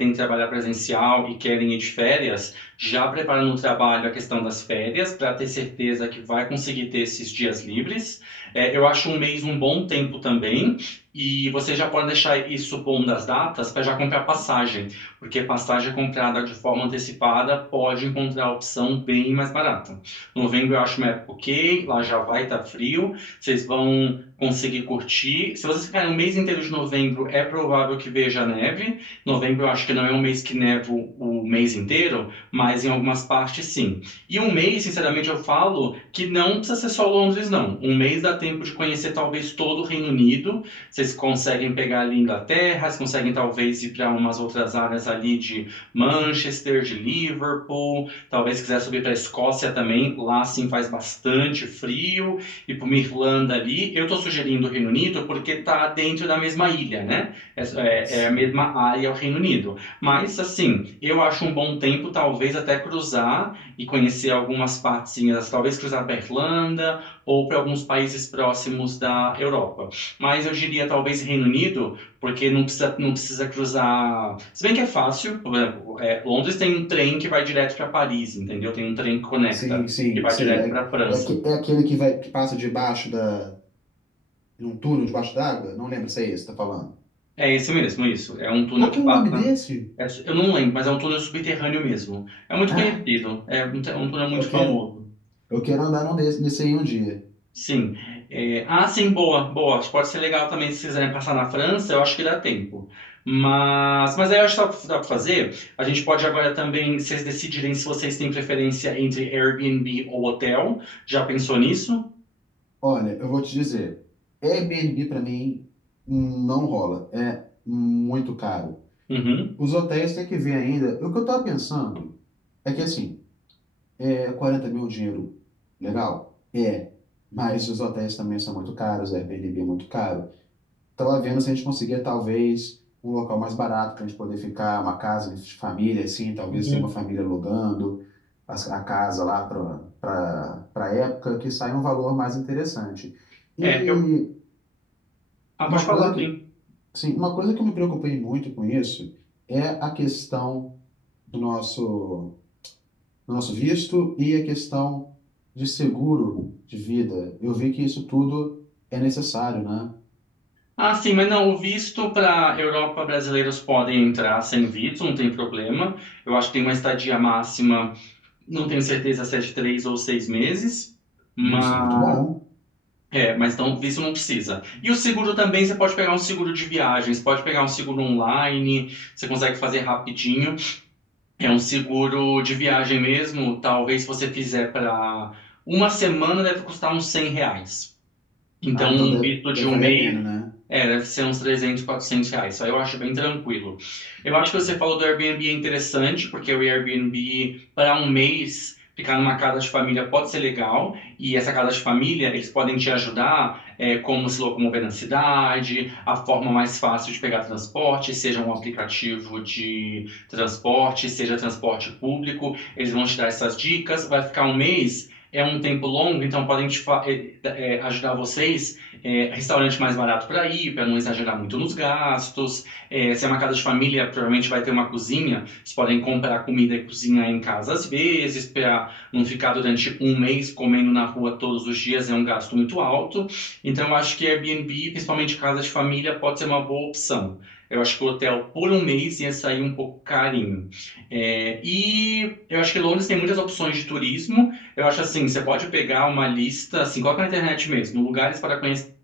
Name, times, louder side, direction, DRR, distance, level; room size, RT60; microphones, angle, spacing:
voice 1, 0.0-21.1 21.4-24.1 24.4-79.8 80.2-81.3 87.4-89.4 90.0-94.9 97.6-112.0 119.1-119.5 136.5-136.8 143.6-143.9 145.6-146.3 160.8-168.1 168.5-170.8 171.4-172.1 173.1-180.8 181.4-187.8 188.6-190.1 190.7-197.5 197.8-198.7 199.0-239.7 240.1-248.8, left 1 dB, 30° left, -4 dB, 1.2 m, -22 dB
voice 2, 58.1-58.5 79.5-80.7 81.1-83.5 84.6-86.9 88.8-89.8 92.7-93.0 94.3-94.7 95.5-97.1 112.8-113.9 114.4-115.6 116.1-117.4 117.7-118.7 119.6-122.1 122.6-123.1 124.0-125.3 125.8-126.2 126.5-126.8 127.3-130.2 131.0-132.7 133.0-137.9 138.5-142.9 143.6-144.2 145.7-146.2 146.9-149.1 149.5-150.6 151.3-152.3 153.3-155.0 155.6-156.3 156.7-158.5 158.9-159.9 171.4-172.3 188.7-189.2 189.6-190.5 194.1-194.2, equal, 10° left, -5 dB, 0.8 m, -24 dB
3.6 x 2.5 x 2.3 m, 0.40 s
head